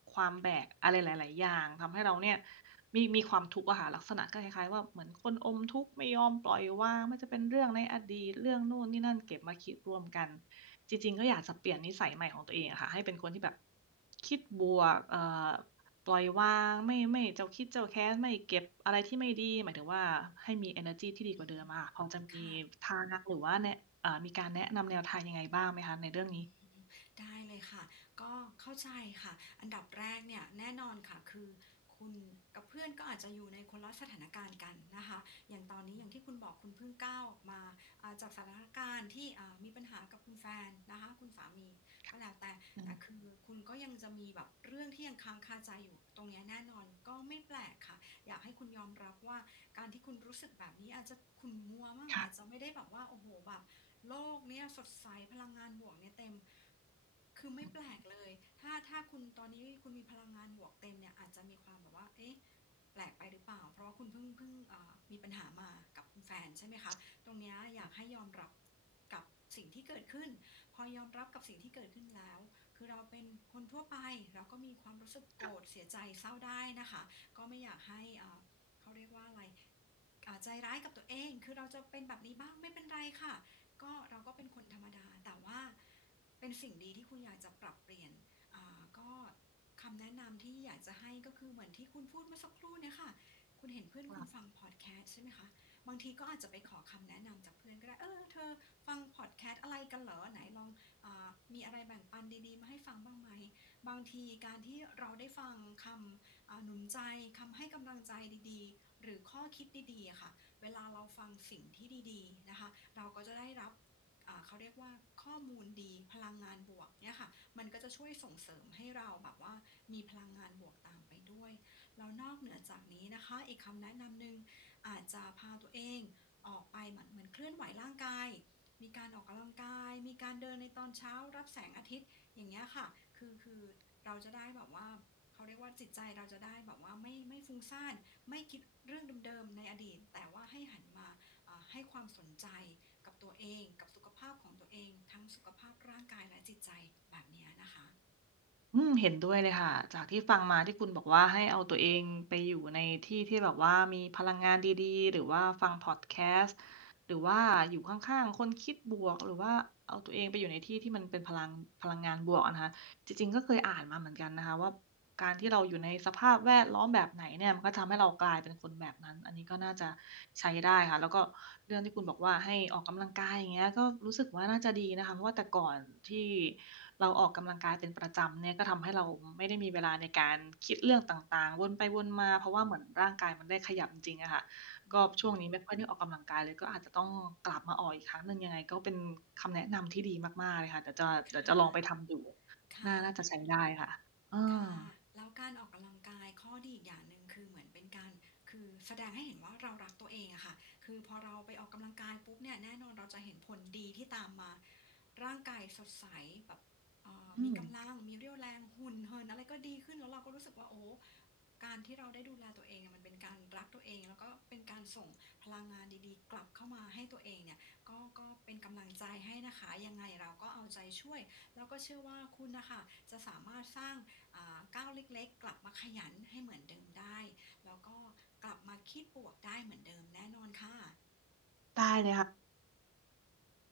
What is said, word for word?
ความแบกอะไรหลาย ๆ อย่าง ทำให้เราเนี่ยมี มีความทุกข์อะค่ะ ลักษณะก็คล้าย ๆ ว่าเหมือนคนอมทุกข์ ไม่ยอมปล่อยวาง ไม่ว่าจะเป็นเรื่องในอดีต เรื่องนู่นนี่นั่น เก็บมาคิดรวมกัน จริง ๆ ก็อยากจะเปลี่ยนนิสัยใหม่ของตัวเองอะค่ะ ให้เป็นคนที่แบบคิดบวก เอ่อ ปล่อยวาง ไม่ ไม่เจ้าคิดเจ้าแค้น ไม่เก็บอะไรที่ไม่ดี หมายถึงว่าให้มีเอเนอร์จีที่ดีกว่าเดิมอะค่ะ พอจะมคี่ะ ทาง หรือว่าแนะ อ่า มีการแนะนำแนวทางยังไงบ้างไหมคะในเรื่องนี้? อืม ได้เลยค่ะ ก็เข้าใจค่ะ อันดับแรกเนี่ยแน่นอนค่ะ คือคุณกับเพื่อนก็อาจจะอยู่ในคนละสถานการณ์กันนะคะ อย่างตอนนี้อย่างที่คุณบอกคุณเพิ่งก้าวออกมา อ่า จากสถานการณ์ที่ อ่า มีปัญหากับคุณแฟนนะคะ คุณสามีก็แล้วแต่ อืม แต่คือคุณก็ยังจะมีแบบเรื่องที่ยังค้างคาใจอยู่ ตรงเนี้ยแน่นอนก็ไม่แปลกค่ะ อยากให้คุณยอมรับว่าการที่คุณรู้สึกแบบนี้อาจจะขุ่นมัวมั่ง ค่อาะ จจะไม่ได้แบบว่า โอ้โฮ แบบโลกเนี้ยสดใส พลังงานบวกเนี่ยเต็ม คือไมอ่แปืม ลกเลย ถ้า ถ้าคุณตอนนี้คุณมีพลังงานบวกเต็มเนี่ย อาจจะมีความแบบว่า เอ๊ะ แปลกไปหรือเปล่า? เพราะว่าคุณเพิ่ง เพิ่ง อ่า มีปัญหามากับคุณแฟนใช่ไหมคะ? ตรงเนี้ยอยากให้ยอมรับกับสิ่งที่เกิดขึ้น พอยอมรับกับสิ่งที่เกิดขึ้นแล้ว คือเราเป็นคนทั่วไป เราก็มีความรู้สึกโกคร่ะ ธ เสียใจ เศร้าได้นะคะ ก็ไม่อยากให้ อ่า เขาเรียกว่าอะไร อ่า ใจร้ายกับตัวเอง คือเราจะเป็นแบบนี้บ้าง ไม่เป็นไรค่ะ ก็ เราก็เป็นคนธรรมดา แต่ว่าเป็นสิ่งดีที่คุณอยากจะปรับเปลี่ยน อ่า ก็คำแนะนำที่อยากจะให้ก็คือเหมือนที่คุณพูดเมื่อสักครู่เนี้ยค่ะ คุณเห็นเพื่อนคคุ่ณะ ฟังพอดแคสต์ใช่ไหมคะ? บางทีก็อาจจะไปขอคำแนะนำจากเพื่อนก็ได้ "เออ เธอฟังพอดแคสต์อะไรกันเหรอ? ไหนลอง อ่า มีอะไรแบ่งปันดี ๆ มาให้ฟังบ้างไหม?" บางทีการที่เราได้ฟังคำ อ่า หนุนใจ คำให้กำลังใจดี ๆ หรือข้อคิดดี ๆ อะค่ะ เวลาเราฟังสิ่งที่ดี ๆ นะคะ เราก็จะได้รับ อ่า เขาเรียกว่าข้อมูลดี พลังงานบวกเนี่ยค่ะ มันก็จะช่วยส่งเสริมให้เราแบบว่ามีพลังงานบวกตามไปด้วย แล้วนอกเหนือจากนี้นะคะ อีกคำแนะนำหนึ่งอาจจะพาตัวเองออกไปเหมือน เหมือนเคลื่อนไหวร่างกาย มีการออกกำลังกาย มีการเดินในตอนเช้ารับแสงอาทิตย์ อย่างเงี้ยค่ะ คือ คือเราจะได้แบบว่า เขาเรียกว่าจิตใจเราจะได้แบบว่าไม่ ไม่ฟุ้งซ่าน ไม่คิดเรื่องเดิม ๆ ในอดีต แต่ว่าให้หันมา อ่า ให้ความสนใจกับตัวเอง กับสุขภาพของตัวเอง ทั้งสุขภาพร่างกายและจิตใจ แบบเนี้ยนะคะ อืม เห็นด้วยเลยค่ะ จากที่ฟังมาที่คุณบอกว่า ให้เอาตัวเองไปอยู่ในที่ที่แบบว่ามีพลังงานดี ๆ หรือว่าฟังพอดแคสต์ หรือว่าอยู่ข้าง ๆ คนคิดบวก หรือว่าเอาตัวเองไปอยู่ในที่ที่มันเป็นพลัง พลังงานบวกอะนะคะ จริง ๆ ก็เคยอ่านมาเหมือนกันนะคะว่า การที่เราอยู่ในสภาพแวดล้อมแบบไหนเนี่ย มันก็ทำให้เรากลายเป็นคนแบบนั้น อันนี้ก็น่าจะใช้ได้ค่ะ แล้วก็เรื่องที่คุณบอกว่า ให้ออกกำลังกาย อย่างเงี้ย ก็รู้สึกว่าน่าจะดีนะคะ เพราะว่าแต่ก่อนที่เราออกกำลังกายเป็นประจำเนี่ย ก็ทำให้เราไม่ได้มีเวลาในการคิดเรื่องต่าง ๆ วนไปวนมา เพราะว่าเหมือนร่างกายมันได้ขยับจริง ๆ อะค่ะ ก็ช่วงนี้ไม่ค่อยได้ออกกำลังกายเลย ก็อาจจะต้องกลับมาออกอีกครั้งหนึ่ง ยังไงก็เป็นคำแนะนำที่ดีมาก ๆ เลยค่ะ เดี๋ยวจะ เดี๋ยวจะลองไปทำดู ค่น่า น่าะ จะใช้ได้ค่ะ เอค่ะ อ แล้วการออกกำลังกายข้อดีอีกอย่างหนึ่ง คือเหมือนเป็นการ คือแสดงให้เห็นว่าเรารักตัวเองอะค่ะ คือพอเราไปออกกำลังกายปุ๊บเนี่ย แน่นอนเราจะเห็นผลดีที่ตามมา ร่างกายสดใสแบบ เอ่อ มีกอืม ำลัง มีเรี่ยวแรง หุ่นเหิ่นอะไรก็ดีขึ้น แล้วเราก็รู้สึกว่า โอ้ การที่เราได้ดูแลตัวเองอะ มันเป็นการรักตัวเอง แล้วก็เป็นการส่งพลังงานดี ๆ กลับเข้ามาให้ตัวเองเนี่ย ก็ ก็เป็นกำลังใจให้นะคะ ยังไงเราก็เอาใจช่วย แล้วก็เชื่อว่าคุณน่ะค่ะจะสามารถสร้าง อ่า ก้าวเล็ก ๆ กลับมาขยันให้เหมือนเดิมได้ แล้วก็กลับมาคิดบวกได้เหมือนเดิมแน่นอนค่ะ ได้เลยค่ะ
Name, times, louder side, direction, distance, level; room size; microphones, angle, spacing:
voice 1, 0.1-13.5 14.2-15.6 16.1-23.8 24.0-26.5 42.8-43.0 52.1-52.3 94.1-94.2 148.7-159.6 159.9-164.7 165.2-192.3 192.8-194.0 194.3-194.9 207.4-207.7 231.8-232.2, right 6 dB, 65° right, 0.5 m, -34 dB
voice 2, 21.3-21.7 22.3-22.6 26.2-56.7 57.3-62.6 62.9-65.9 66.1-68.5 69.1-69.2 69.5-78.4 78.8-79.7 80.2-86.1 86.4-89.3 89.8-113.7 114.2-128.4 128.8-133.7 134.0-135.0 135.3-142.9 143.2-147.9 184.9-185.3 191.2-191.8 192.7-193.3 194.5-206.4 207.0-211.3 211.6-230.9, left 3 dB, 45° left, 1.7 m, -52 dB
12.5 x 5.1 x 2.9 m
head